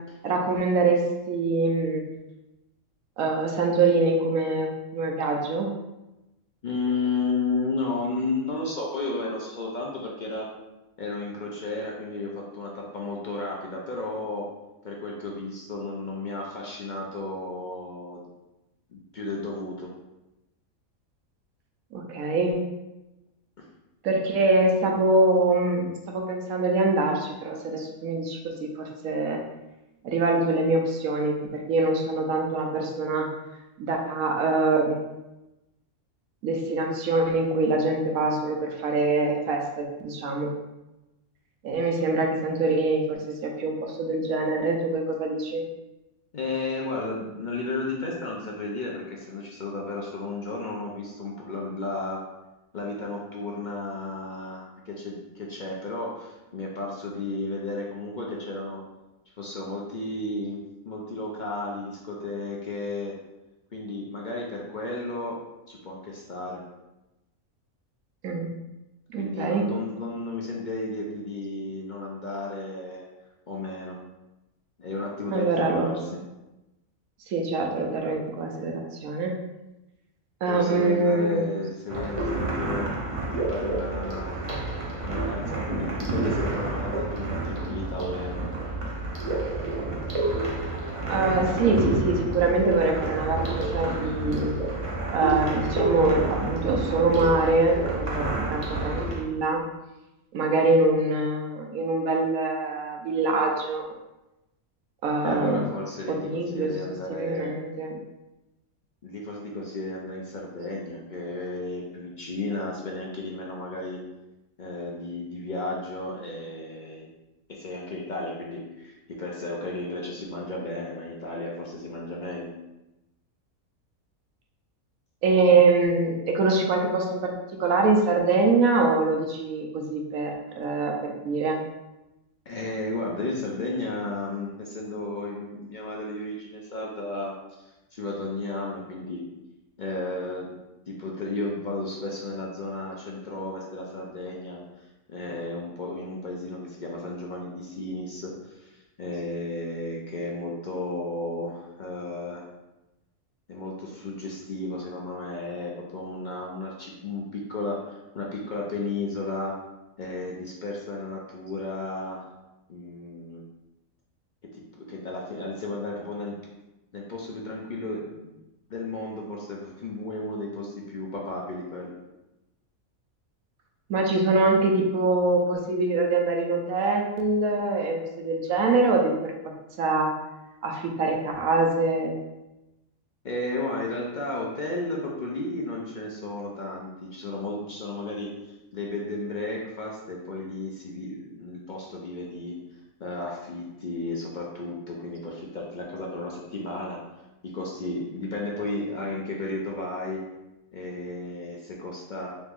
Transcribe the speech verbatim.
raccomanderesti uh, Santorini come, come viaggio? Mm, no, n- non lo so. Poi io ero stato tanto perché era- ero in crociera, quindi ho fatto una tappa molto rapida, però per quel che ho visto non, non mi ha affascinato più del dovuto. Ok, perché stavo, stavo pensando di andarci, però se adesso tu mi dici così, forse rivaluto le mie opzioni, perché io non sono tanto una persona da eh, destinazioni in cui la gente va solo per fare feste, diciamo. E mi sembra che Santorini forse sia più un posto del genere. Tu che cosa dici? E guarda, a livello di festa non ti saprei dire perché essendoci stato davvero solo un giorno non ho visto un po' la, la- la vita notturna che c'è, che c'è, però mi è parso di vedere comunque che c'erano, ci fossero molti, molti locali, discoteche, quindi magari per quello ci può anche stare. Mm, Quindi non, ok. non- non- non mi sentirei di dirti di non andare o meno, è un attimo da Allora lo, informarsi. sì, certo, lo terrò in considerazione. Però se vuoi Ehm, andare, se vuoi ad esempio fare una, una vacanza un po' più, dipende se vuoi fare una vacanza un po' più tranquilla o meno. eh, sì, sì, sì, sicuramente vorrei fare una vacanza di, eh, diciamo, appunto, solo mare, eh, vacanza tranquilla, magari in un, in un bel eh, villaggio, E allora eh, forse all lì consiglierei di inclusive andare, possibilmente. lì forse ti consiglierei di andare in Sardegna, che è più vicina, spendi anche di meno magari eh, di, di viaggio e, e sei anche in Italia, quindi di per sé, ok, che in Grecia si mangia bene, ma in Italia forse si mangia meglio. E, e conosci qualche posto in particolare in Sardegna o lo dici così per, eh, per dire? Eh, guarda, io in Sardegna, mh, essendo in- mia madre di origine sarda, ci vado ogni anno, quindi eh, tipo, te- io vado spesso nella zona centro-ovest della Sardegna, eh, un po' in un paesino che si chiama San Giovanni di Sinis, eh, che è molto, eh, è molto suggestivo, secondo me, è proprio una, un arci- un piccola, una piccola penisola eh, dispersa nella natura, mh, che, ti- che alla fine, se vuoi andare proprio nel, nel posto più tranquillo del mondo, forse è uno dei posti più papabili quello. Ma ci sono anche tipo possibilità di andare in hotel e cose del genere o devi per forza affittare case? E, guarda, in realtà hotel proprio lì non ce ne sono tanti, ci sono, mol- ci sono magari dei bed and breakfast e poi lì si vi- il posto vive di eh, affitti soprattutto, quindi puoi affittarti la casa per una settimana, i costi, dipende poi a- in che periodo vai, e se costa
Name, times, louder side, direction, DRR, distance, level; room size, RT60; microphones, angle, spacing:
voice 1, 0.2-1.0 1.3-2.2 3.2-5.7 21.9-22.6 24.0-29.4 30.0-33.3 33.8-35.1 36.4-40.5 41.6-45.6 68.2-68.5 69.1-69.7 75.3-76.2 77.3-79.3 80.4-81.5 91.1-94.6 95.1-99.6 100.3-103.8 105.0-105.7 106.1-106.8 107.1-108.0 125.2-127.3 127.6-131.6 173.9-180.1 180.6-182.2, right 3 dB, 75° right, 2 dB, 1.1 m, -24 dB
voice 2, 6.6-10.5 11.0-14.5 14.8-18.2 18.9-19.9 46.3-52.2 52.7-58.8 59.4-60.6 60.9-63.1 63.7-65.4 65.7-66.6 69.2-73.0 73.5-74.0 74.8-76.0 80.5-82.9 83.5-84.5 85.0-88.4 105.2-107.5 109.0-114.0 114.6-117.1 117.5-122.5 132.5-139.2 139.8-140.5 140.9-144.6 145.1-152.4 153.5-159.6 160.0-162.2 162.7-163.4 164.5-166.4 166.9-168.4 168.7-171.9 183.2-192.5 193.0-197.0 197.4-200.2 200.7-202.3, left 2 dB, 55° left, -2 dB, 0.5 m, -33 dB
sound 1, 81.9-99.2, right 2 dB, 40° right, 0.5 m, -29 dB
4.1 x 3.0 x 3.5 m, 0.98 s
omnidirectional pair, 1.5 m